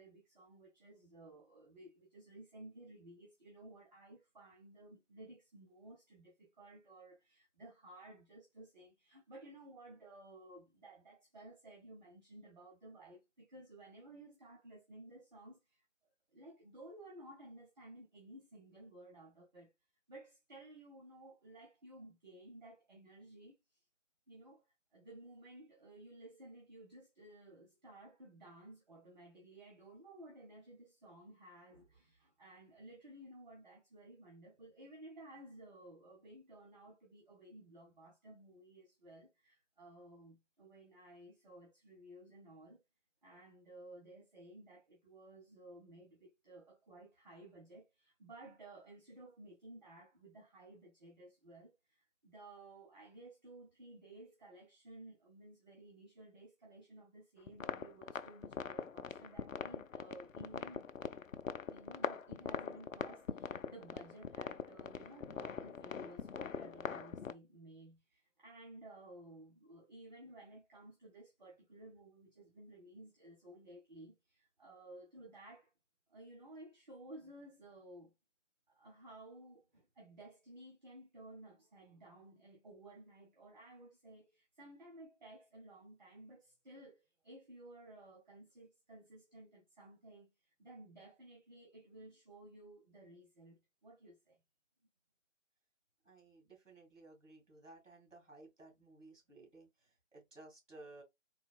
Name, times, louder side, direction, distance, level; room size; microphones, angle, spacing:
voice 1, 0.0-15.8 16.3-19.7 20.1-23.8 24.3-24.6 24.9-42.8 43.2-60.8 61.7-75.7 76.1-78.1 78.7-94.4, right 1 dB, 35° right, 0.8 m, -56 dB
sound 1, 57.5-67.3, left 6 dB, 85° left, 0.5 m, -43 dB
voice 2, 96.1-99.7 100.1-101.0, right 2 dB, 70° right, 2.4 m, -57 dB
3.9 x 2.8 x 2.4 m
figure-of-eight pair, 150°, 39 cm